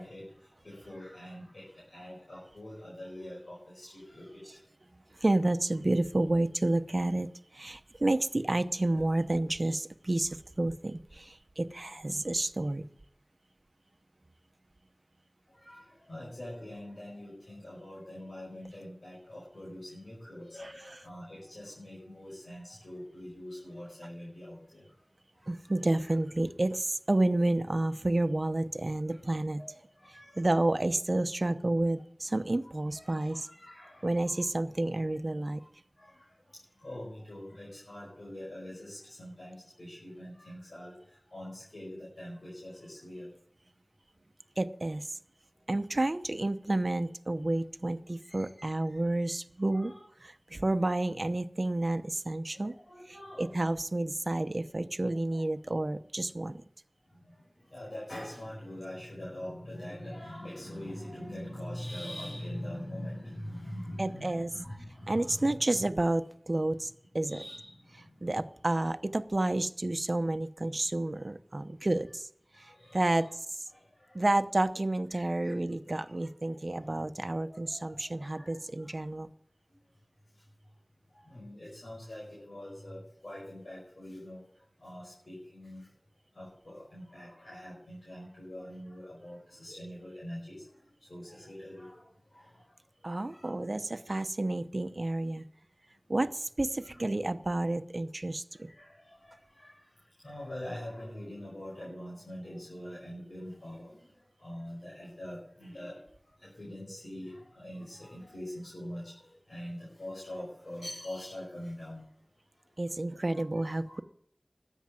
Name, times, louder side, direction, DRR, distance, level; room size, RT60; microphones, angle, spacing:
voice 1, 0.0-4.7 15.5-25.0 25.3-25.7 26.0-26.1 29.1-29.2 29.6-30.5 32.9-34.5 35.1-35.2 35.5-35.7 36.0-43.3 48.2-49.3 49.7-50.0 52.5-53.6 55.1-55.4 57.0-65.8 66.7-68.3 71.1-71.3 71.8-71.9 72.5-73.3 73.7-74.2 75.1-75.5 76.1-76.3 76.7-77.1 77.5-79.1 79.7-79.9 80.3-80.7 81.1-85.9 86.3-93.5 95.9-96.0 96.9-97.0 98.5-112.3 112.5-112.8 113.3-113.4 113.9-114.0, left 1 dB, 85° left, -4 dB, 5.2 m, -44 dB
voice 2, 5.2-12.9 20.6-20.7 25.5-29.6 30.4-33.5 34.0-35.6 44.6-45.1 45.7-49.9 50.5-52.7 53.1-56.6 64.0-64.5 65.1-66.9 67.1-67.4 68.2-72.3 72.6-73.7 74.1-79.3 93.0-95.5 96.1-98.7 112.8-114.0, right 2 dB, 55° right, 11 dB, 0.8 m, -30 dB
13.0 x 8.2 x 7.6 m, 0.66 s
wide cardioid pair, 40°, 0 cm